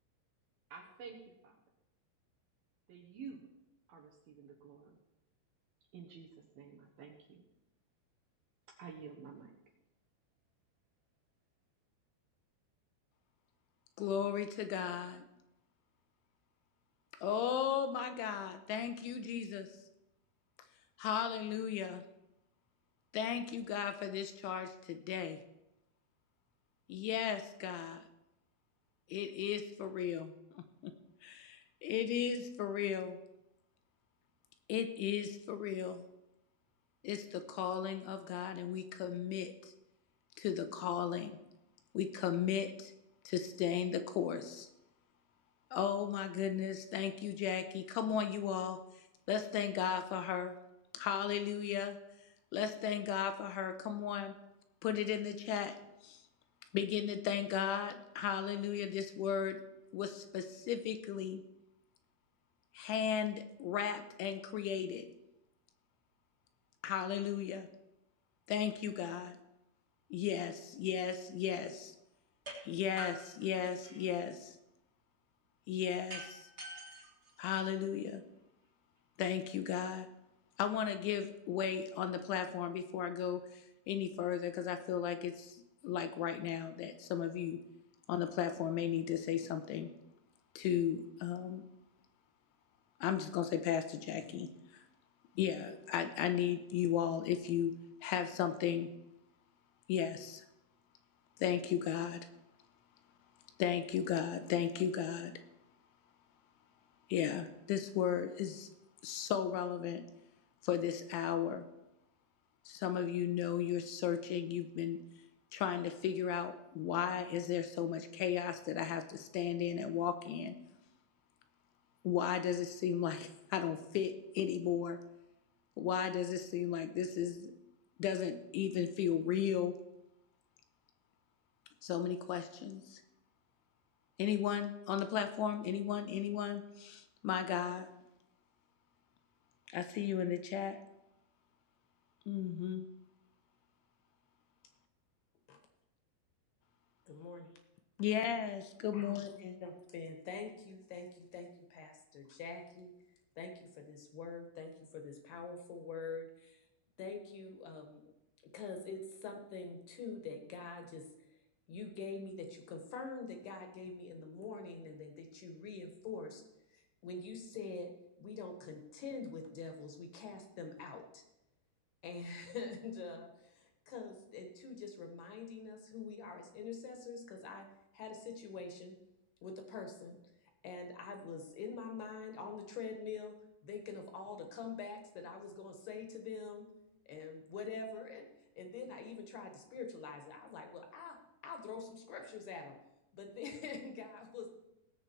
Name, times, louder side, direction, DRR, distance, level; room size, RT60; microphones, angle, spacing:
voice 1, 0.7-1.2 1.4-1.6 2.9-3.4 3.9-4.9 5.9-6.3 6.6-7.4 8.8-9.5, right 6 dB, 70° right, 0 dB, 2.3 m, -50 dB
voice 2, 14.0-15.2 17.2-19.7 21.0-22.0 23.1-25.4 26.9-28.0 29.1-30.9 31.2-33.2 34.7-36.0 37.0-39.7 40.4-41.4 41.9-42.9 43.3-44.7 45.7-48.8 49.3-50.6 50.9-52.0 52.5-54.4 54.8-55.8 56.0-56.2 56.7-59.6 59.9-61.4 62.7-65.1 66.8-67.7 68.5-69.4 70.1-71.9 72.6-74.6 75.7-76.5 77.4-78.2 79.2-80.1 80.6-85.6 85.8-87.6 88.1-89.9 90.6-91.6 93.0-94.5 95.4-97.7 98.0-98.9 99.9-100.4 101.4-102.2 103.6-105.3 107.1-108.7 109.0-110.0 110.6-111.6 112.7-115.0 115.5-120.6 122.0-125.0 125.8-127.5 128.0-129.8 131.8-133.0 134.2-137.9 139.7-140.8 142.3-142.9 148.0-149.6, left 9 dB, 80° left, 9 dB, 3.0 m, -35 dB
sound 1, 72.5-72.6 73.0-74.2 76.1-78.1, right 1 dB, 25° right, 2.7 m, -47 dB
voice 3, 147.1-147.6 148.9-149.2 149.6-152.9 153.4-156.6 157.0-158.0 158.4-161.1 161.7-166.4 166.7-167.9 168.2-171.2 172.0-177.7 177.9-179.0 179.4-180.2 180.6-183.4 183.6-186.7 187.1-188.3 188.6-191.2 191.4-192.8 193.1-194.5, left 5 dB, 65° left, 4 dB, 3.0 m, -45 dB
18.5 x 7.7 x 4.6 m, 0.89 s
omnidirectional pair, 5.8 m